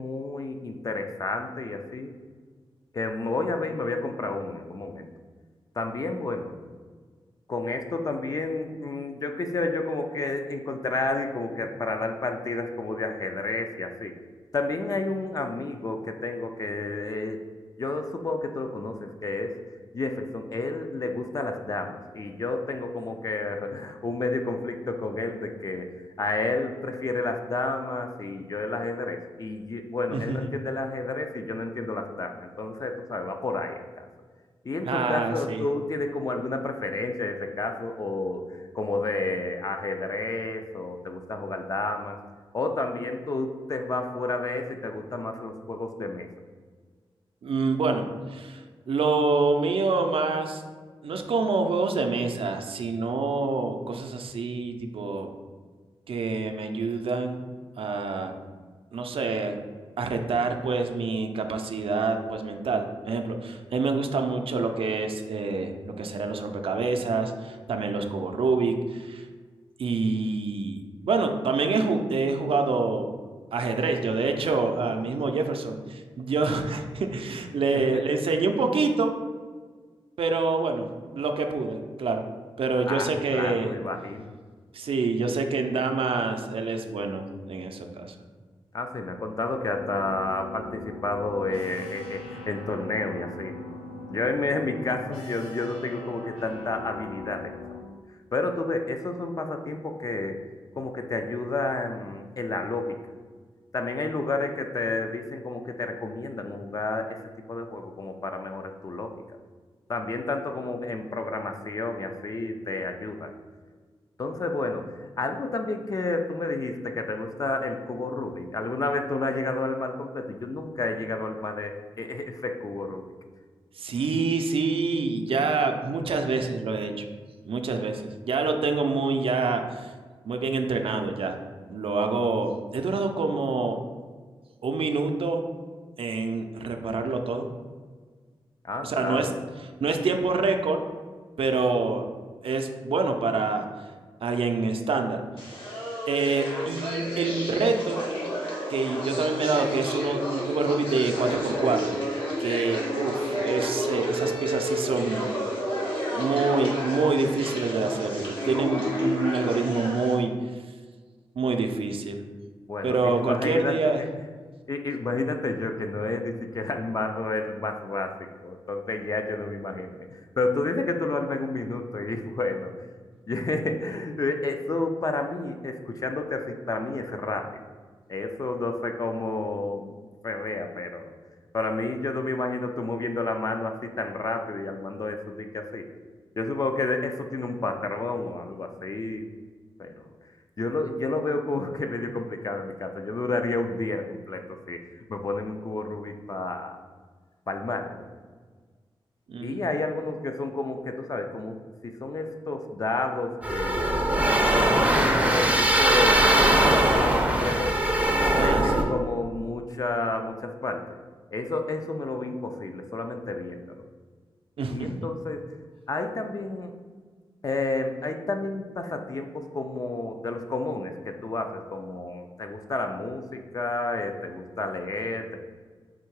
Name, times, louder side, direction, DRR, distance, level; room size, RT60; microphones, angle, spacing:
voice 1, 0.0-2.1 2.9-5.1 5.8-6.5 7.5-14.1 14.5-17.4 17.8-19.6 19.9-25.9 26.2-34.0 34.6-42.2 42.5-46.3 77.7-77.8 82.9-84.3 88.7-93.5 94.1-97.5 98.3-100.4 100.8-103.0 103.7-107.2 107.5-109.1 109.9-113.3 114.2-123.0 138.6-139.4 162.7-164.1 164.7-172.9 173.3-177.5 178.1-181.2 181.5-185.9 186.4-189.3 189.8-190.1 190.6-196.8 197.5-198.0 199.4-201.6 201.8-203.9 204.5-207.8 208.4-210.8 211.3-213.6 214.7-215.4 215.9-216.7 217.4-225.4, left 3 dB, 40° left, 6 dB, 0.4 m, -30 dB
voice 2, 34.8-35.6 47.4-50.6 51.0-55.3 56.1-57.5 57.8-58.3 58.9-59.6 60.0-69.3 69.8-73.1 73.5-79.1 80.2-80.9 81.1-82.2 82.6-83.7 84.7-88.1 123.8-127.0 127.4-129.9 130.3-131.4 131.7-133.8 134.6-135.4 136.0-137.5 138.8-139.3 139.8-140.8 141.4-142.1 142.4-143.7 144.2-145.2 146.1-148.0 148.7-151.9 152.4-155.2 156.1-160.3 161.4-162.2 162.8-164.0 199.3-199.6 208.3-208.9 214.6-214.9, right 4 dB, 75° right, 5 dB, 0.4 m, -26 dB
sound 1, 89.7-97.8, left 2 dB, 85° left, 0.7 m, -40 dB
sound 2, 145.4-160.1, equal, 65° left, 1.4 m, -30 dB
sound 3, 203.4-208.8, right 1 dB, 15° right, 0.5 m, -21 dB
3.7 x 2.7 x 4.6 m, 1.5 s
wide cardioid pair, 110°, 9 cm